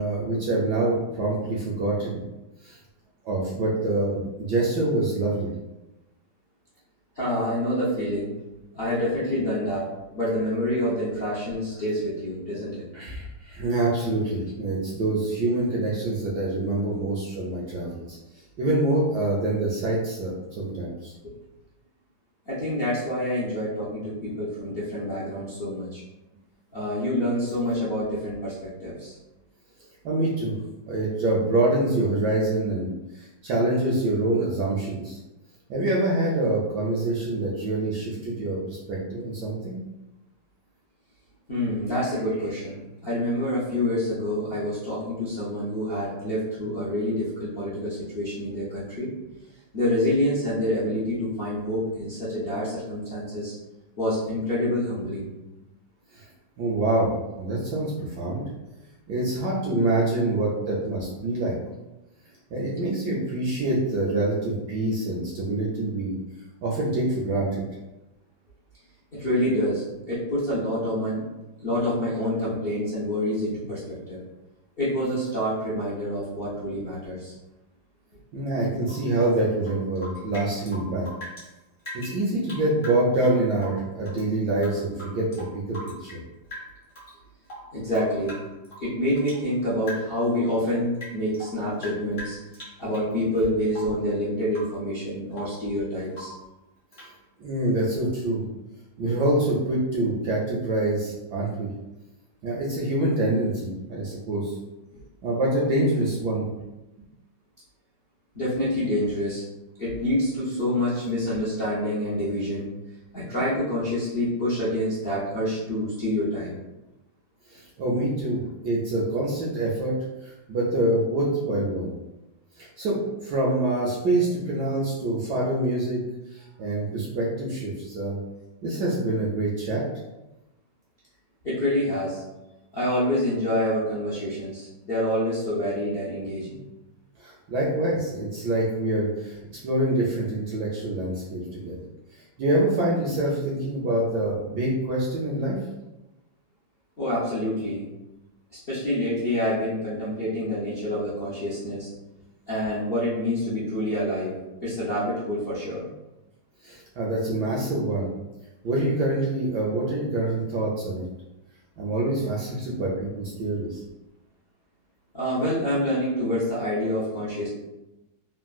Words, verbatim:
uh, which I've now promptly forgotten of, but the gesture was lovely. Haha, I know the feeling. I have definitely done that, but the memory of the interaction stays with you, doesn't it? Yeah, absolutely. It's those human connections that I remember most from my travels, even more uh, than the sights uh, sometimes. I think that's why I enjoy talking to people from different backgrounds so much. Uh, you learn so much about different perspectives. Uh, me too. It uh, broadens your horizon and challenges your own assumptions. Have you ever had a conversation that really shifted your perspective on something? Hmm, that's a good question. I remember a few years ago, I was talking to someone who had lived through a really difficult political situation in their country. Their resilience and their ability to find hope in such a dire circumstances was incredible humbling. Oh, wow, that sounds profound. It's hard to imagine what that must be like. Uh, It makes you appreciate the relative peace and stability we often take for granted. It really does. It puts a lot of my lot of my own complaints and worries into perspective. It was a stark reminder of what truly matters. Yeah, I can see how that would have a lasting impact. It's easy to get bogged down in our, our daily lives and forget the bigger picture. Exactly. It made me think about how we often make snap judgments about people based on their limited information or stereotypes. Mm, that's so true. We're also quick to categorize, aren't we? Yeah, it's a human tendency, I suppose, uh, but a dangerous one. Definitely dangerous. It leads to so much misunderstanding and division. I try to consciously push against that urge to stereotype. Oh, me too. It's a constant effort, but a worthwhile one. So, from uh, space to canals to fado music and perspective shifts, uh, this has been a great chat. It really has. I always enjoy our conversations. They are always so varied and engaging. Likewise, it's like we are exploring different intellectual landscapes together. Do you ever find yourself thinking about the big question in life? Oh, absolutely. Especially lately, I've been contemplating the nature of the consciousness and what it means to be truly alive. It's a rabbit hole for sure. Uh, that's a massive one. What are you currently? Uh, what are your current thoughts on it? I'm always fascinated by people's theories. Uh, well, I'm learning towards the idea of consciousness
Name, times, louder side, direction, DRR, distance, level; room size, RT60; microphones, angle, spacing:
voice 1, 0.0-2.2 2.6-2.8 3.2-5.5 12.9-18.2 18.6-21.1 30.0-30.6 30.9-32.9 33.1-35.2 35.7-39.8 56.1-56.3 56.6-58.4 59.1-61.5 62.5-66.2 66.6-67.6 78.3-81.1 81.9-86.2 97.4-98.5 99.0-101.7 102.4-104.6 105.2-106.5 117.5-120.0 120.2-121.9 122.6-126.0 126.3-128.2 128.6-129.8 137.2-139.4 139.6-141.8 142.4-145.6 156.6-158.1 158.6-161.1 161.8-163.8, right 2 dB, 75° right, -4 dB, 1.0 m, -26 dB
voice 2, 7.1-8.3 8.7-9.9 10.1-12.8 21.2-21.3 22.5-26.0 26.7-29.1 41.5-49.1 49.7-53.5 54.0-55.3 69.1-71.2 71.6-74.2 74.8-77.3 87.7-88.4 88.8-92.4 92.8-96.3 104.9-105.0 108.3-109.4 109.8-112.7 113.1-116.5 131.4-132.2 132.7-136.6 147.0-147.8 148.7-151.9 152.5-154.3 154.6-155.8 165.1-167.5, left 1 dB, 65° left, -10 dB, 0.5 m, -27 dB
Rain / Drip, 78.8-81.5 81.8-84.3 84.6-86.2 86.5-87.1 87.4-89.5 89.8-90.3 90.6-93.1 93.7-94.1 94.5-94.8 95.1-95.6 96.1-96.5 96.9-97.2, equal, 35° left, 0.8 m, -41 dB
3.5 x 2.1 x 2.3 m, 0.99 s
omnidirectional pair, 2.2 m